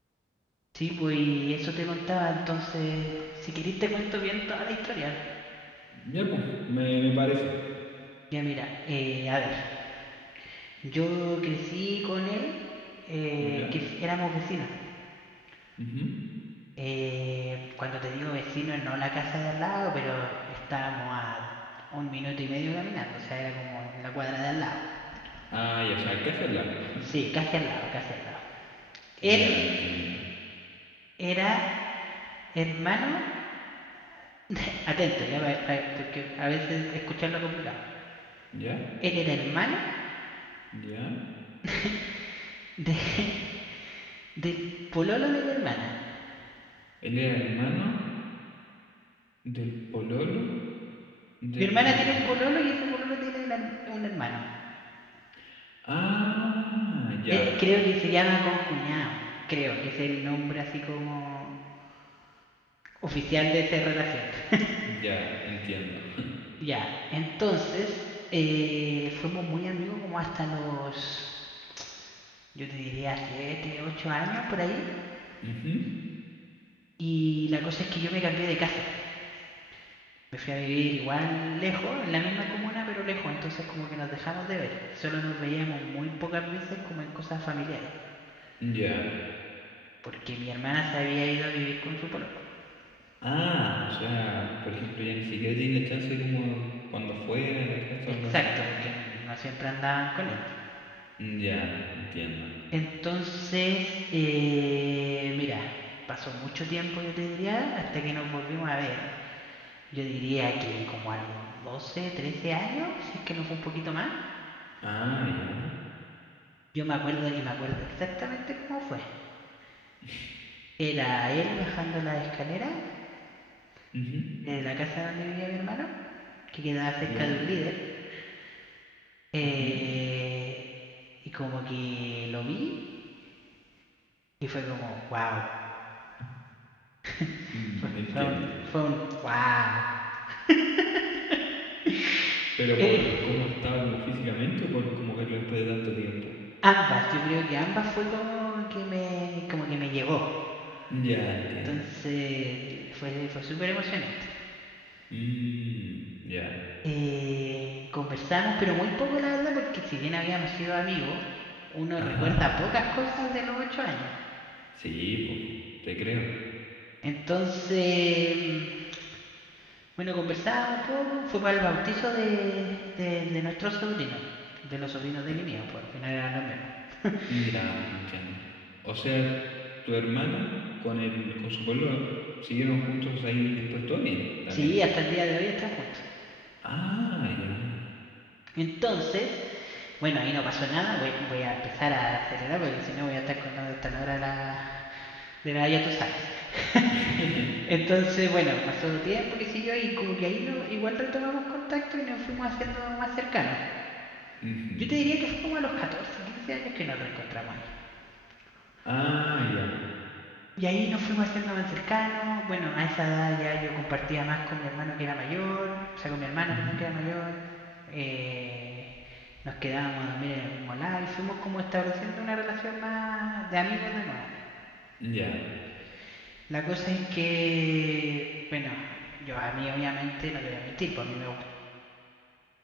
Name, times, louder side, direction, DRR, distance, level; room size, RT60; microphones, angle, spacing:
voice 1, 0.7-5.3 8.3-10.1 10.4-12.6 13.0-14.9 16.8-21.4 21.9-24.8 25.1-25.5 26.8-28.7 29.2-29.6 31.2-31.7 32.0-33.2 34.1-37.8 38.1-38.2 39.0-39.8 41.6-43.3 43.7-44.6 44.9-46.4 51.6-54.4 57.3-61.5 63.0-64.7 65.6-65.7 66.6-68.0 68.3-71.3 71.8-72.1 72.5-74.8 77.0-79.4 79.7-79.9 80.3-87.9 88.4-88.5 90.0-92.4 98.1-100.5 102.7-105.7 106.1-114.1 116.7-119.1 119.6-119.8 120.8-122.8 123.8-123.9 124.4-125.9 126.5-127.7 128.1-128.6 129.3-130.6 131.2-132.7 134.4-135.5 137.0-139.9 140.3-141.4 141.8-142.4 142.8-143.3 146.6-150.3 150.7-151.0 151.6-154.3 156.8-161.2 161.7-164.1 167.0-169.1 169.6-174.2 174.6-176.6 176.9-177.7 184.5-186.4 188.5-197.4 197.7-203.8 204.2-204.4 204.8-207.7 208.5-209.4 210.6-217.4 217.9-224.3 225.8-228.2 228.5-231.5, equal, ahead, -4 dB, 0.9 m, -30 dB
voice 2, 5.9-7.5 13.4-13.7 15.8-16.1 25.5-27.0 29.2-30.2 38.5-38.8 40.7-41.2 47.0-48.0 49.4-50.5 51.4-51.7 52.0-52.2 55.4-57.5 64.9-66.3 75.4-75.8 88.6-89.2 93.2-98.4 101.2-102.5 114.8-115.7 120.0-120.4 123.9-124.3 127.1-127.4 129.6-129.8 137.5-138.5 142.6-146.3 150.9-151.8 155.1-156.6 162.0-162.4 164.8-165.4 165.8-166.3 175.3-175.4 177.3-178.5 178.8-179.3 179.8-182.0 182.4-184.7 186.6-187.9 196.9-197.5 204.4-205.0 208.9-209.9 216.5-216.8 225.0-225.4, left 1 dB, 40° left, -5 dB, 2.4 m, -31 dB
14.0 x 13.0 x 5.2 m, 2.5 s
head